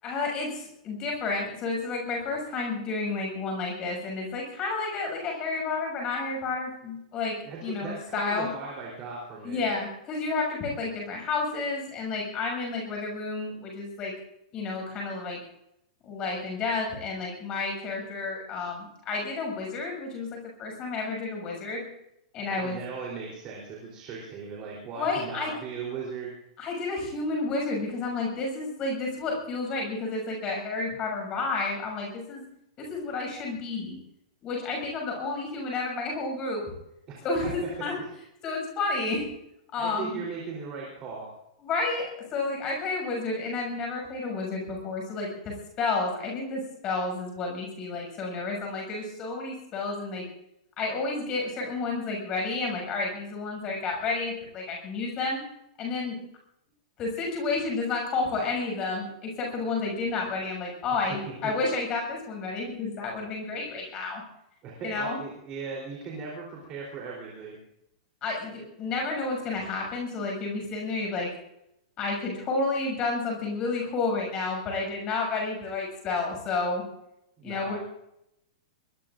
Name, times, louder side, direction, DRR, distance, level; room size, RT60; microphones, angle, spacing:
voice 1, 0.0-7.4 7.6-8.5 9.4-14.1 14.5-15.4 16.0-21.8 22.3-22.8 24.9-25.5 26.6-32.4 32.8-34.0 34.4-36.7 37.2-37.9 38.4-39.2 39.7-40.1 41.6-50.2 50.8-55.4 55.8-56.2 57.0-64.2 64.8-65.2 68.2-71.3 72.0-76.8 77.4-77.8, left 3 dB, 20° left, 0 dB, 6.9 m, -31 dB
voice 2, 7.4-9.7 22.4-26.3 37.1-37.2 38.0-38.1 39.8-41.3 61.4-61.5 64.6-67.6 77.4-77.8, right 5 dB, 20° right, -3 dB, 3.7 m, -38 dB
22.5 x 22.0 x 2.6 m, 0.80 s
supercardioid pair, 175°, 4 cm